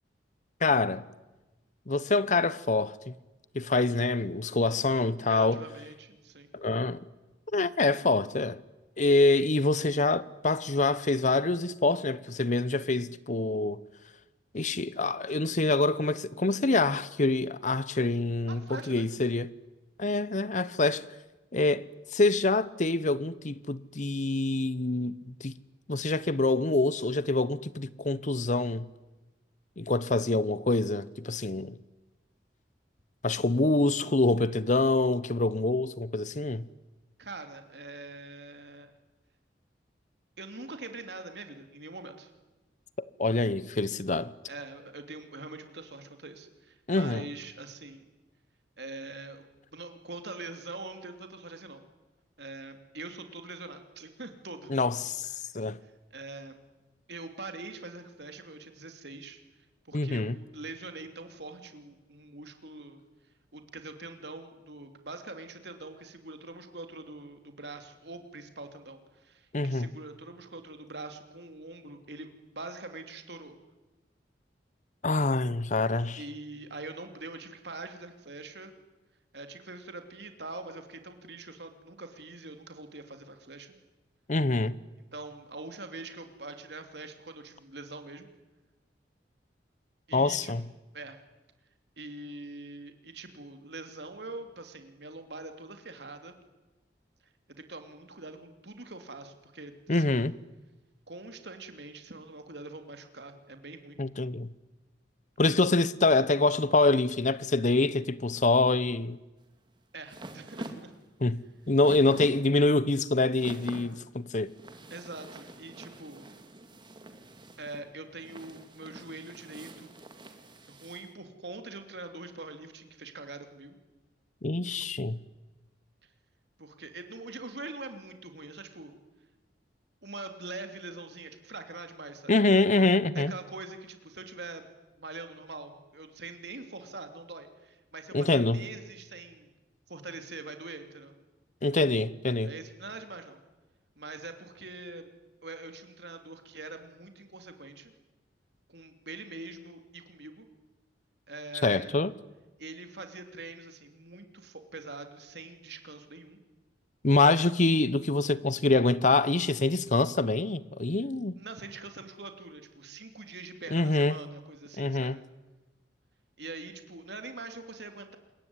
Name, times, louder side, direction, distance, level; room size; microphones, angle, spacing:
voice 1, 0.6-1.1 1.9-3.1 3.5-5.6 6.5-7.0 7.5-8.6 9.0-13.8 14.5-19.5 20.0-21.1 21.5-25.5 25.9-28.9 29.8-31.7 33.2-36.7 43.2-44.3 46.9-47.3 54.7-55.8 59.9-60.4 69.5-69.9 75.0-76.2 84.3-84.8 90.1-90.7 99.9-100.3 104.0-104.5 105.4-109.2 111.2-114.5 124.4-125.2 132.3-133.3 138.1-138.6 141.6-142.5 151.6-152.1 157.0-161.4 163.7-164.1 164.8-165.2, left 2 dB, 45° left, 0.9 m, -26 dB
voice 2, 5.2-6.5 18.5-19.1 37.2-38.9 40.4-42.3 44.5-48.1 48.8-49.4 49.7-51.8 52.4-54.7 55.4-55.5 55.8-56.6 57.1-59.4 59.8-63.0 63.5-73.5 76.2-78.7 79.3-83.8 85.1-88.3 90.1-90.5 90.9-91.2 92.0-96.4 97.5-100.1 101.1-104.0 109.9-110.9 114.9-116.3 117.6-119.9 120.7-123.8 126.6-129.0 130.0-132.3 133.1-134.7 135.0-139.5 139.9-141.1 142.4-143.4 144.0-145.1 145.4-147.9 148.7-150.5 151.3-152.0 152.6-156.4 161.4-165.2 166.4-168.2, right 3 dB, 70° right, 3.1 m, -43 dB
sound 1, 109.4-121.1, right 1 dB, 25° right, 2.5 m, -46 dB
27.0 x 21.5 x 9.8 m
head